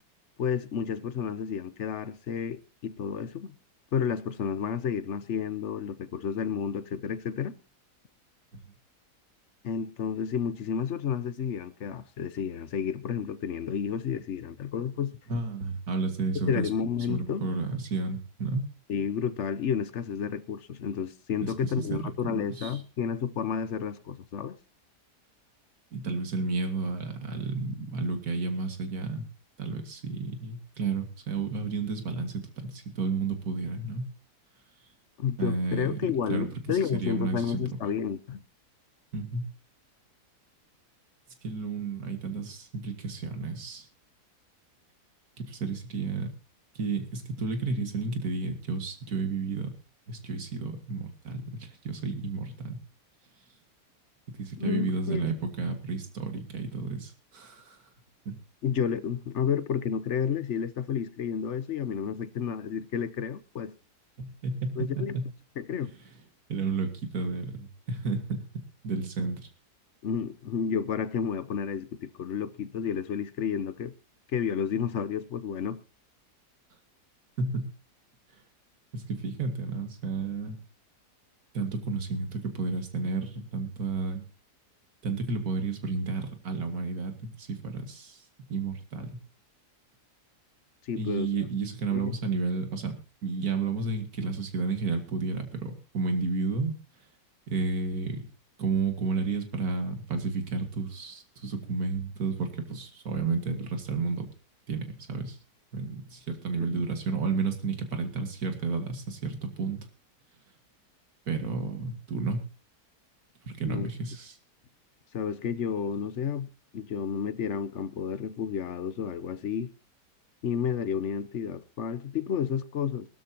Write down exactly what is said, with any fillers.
pues muchas personas decían quedarse y todo eso, pero las personas van a seguir naciendo, los recursos del mundo, etcétera, etcétera. Entonces, si muchísimas personas decidieran quedarse, decidieran seguir, por ejemplo, teniendo hijos y decidieran tal cosa, pues Ah, hablas de llegaría un sobre, momento sobrepoblación, ¿no? y brutal y una escasez de recursos. Entonces, siento que Escasez también de la naturaleza recursos tiene su forma de hacer las cosas, ¿sabes? y tal vez el miedo a, al- a lo que haya más allá, tal vez sí, claro, o sea, habría un desbalance total si todo el mundo pudiera, ¿no? Yo creo que Eh, claro, igual, porque te sí digo, sería una doscientos años decisión está propia. bien. Ujú. Es que lo- hay tantas implicaciones que parecería que es que tú le creerías a alguien que te diga, yo, s- yo he vivido, es yo he sido inmortal, yo soy inmortal. Y te dice que ha Mm, vivido desde la mira, época prehistórica y todo eso. yo le, a ver, ¿por qué no creerle? Si él está feliz creyendo eso y a mí no me afecta en nada decir que le creo, pues, pues ya listo, le creo. Era un loquito del, del centro. Mm, Yo para qué me voy a poner a discutir con un loquito si él es feliz creyendo que, que vio a los dinosaurios, pues bueno, Es que fíjate, ¿no? O sea, tanto conocimiento que podrías tener, tanta, tanto que le podrías brindar a la humanidad si fueras inmortal. sí, pues, o Y, sea, y eso que no hablamos a nivel, o sea, ya hablamos de que la sociedad en general pudiera, pero como individuo, eh, ¿cómo, cómo le harías para falsificar tus, tus documentos? Porque pues obviamente el resto del mundo tiene, ¿sabes? Un cierto nivel de duración, o al menos tiene que aparentar cierta edad hasta cierto punto, pero tú no, porque no no, envejeces. sabes que yo, no sé, yo me metiera a un campo de refugiados o algo así y me daría una identidad falsa, tipo de esas cosas.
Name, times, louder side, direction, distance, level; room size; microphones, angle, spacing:
voice 1, 0.4-3.5 3.9-7.6 9.6-15.2 16.5-17.5 18.9-24.6 35.2-38.4 54.6-55.3 58.6-63.8 64.8-65.2 65.6-65.9 70.0-73.9 74.3-75.8 90.8-91.3 91.9-92.2 106.6-106.8 113.6-113.9 115.1-116.5 116.7-119.7 120.4-123.1, left 7 dB, 50° left, 1.0 m, -31 dB
voice 2, 15.3-16.7 17.0-18.7 21.4-22.8 25.9-29.3 29.6-34.1 35.4-36.0 36.3-37.6 39.1-39.5 41.4-43.9 45.4-46.3 46.7-49.7 50.1-52.8 54.3-57.8 58.3-58.4 64.2-65.3 66.5-69.5 77.4-77.7 78.9-80.6 81.5-84.2 85.0-88.2 88.5-89.1 91.0-93.0 93.2-96.7 97.5-98.3 98.6-104.3 104.7-105.4 105.7-109.8 111.3-112.5 113.5-114.4, right 4 dB, 65° right, 2.5 m, -32 dB
21.0 x 13.0 x 2.9 m
omnidirectional pair, 1.7 m